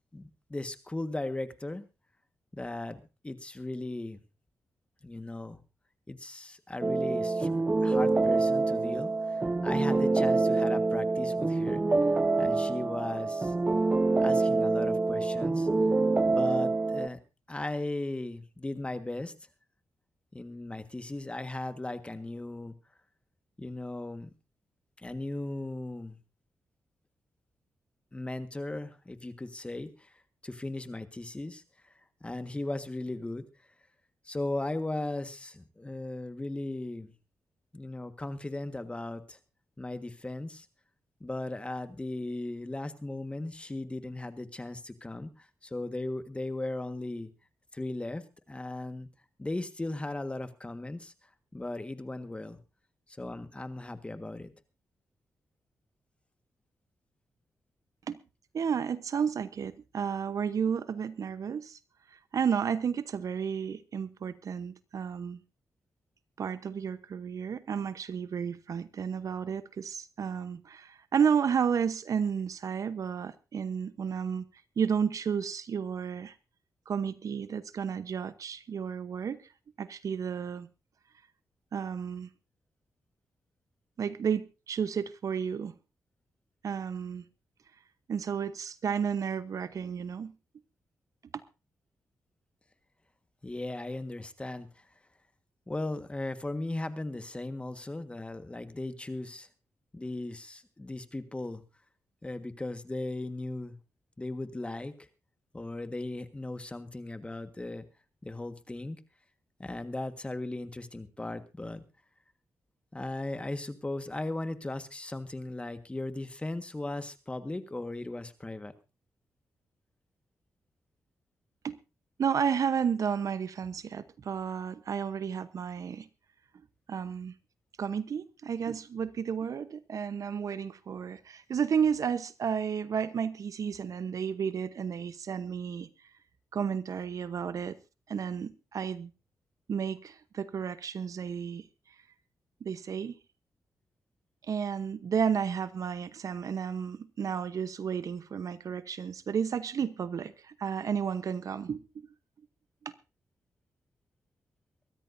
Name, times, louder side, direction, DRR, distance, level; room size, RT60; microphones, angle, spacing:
voice 1, 0.1-1.9 2.5-4.2 5.0-5.6 6.1-12.1 12.4-13.5 14.2-15.7 16.3-17.2 17.5-19.4 20.3-22.7 23.6-24.3 25.0-26.2 28.1-31.9 32.2-33.4 34.2-37.1 37.7-39.4 39.8-40.7 41.2-47.3 47.7-49.1 49.4-51.1 51.5-52.6 53.1-54.5 93.4-94.8 95.7-99.5 99.9-101.6 102.2-103.7 104.2-104.9 105.5-107.8 108.2-109.0 109.6-111.8 112.9-118.7, left 2 dB, 20° left, 10 dB, 1.5 m, -37 dB
sound 1, 6.8-17.1, right 3 dB, 25° right, 0.7 m, -26 dB
voice 2, 58.5-61.8 62.3-65.4 66.4-74.4 74.8-76.3 76.9-79.5 79.8-80.7 81.7-82.3 84.0-85.7 86.6-87.2 88.1-90.3 121.6-121.8 122.2-126.1 126.9-127.3 127.8-135.9 136.5-137.8 138.1-139.1 139.7-141.6 142.6-143.1 144.5-151.8 152.8-152.9, right 7 dB, 65° right, 14 dB, 0.9 m, -32 dB
24.0 x 13.0 x 2.7 m, 0.29 s
cardioid pair, 80°, 6 cm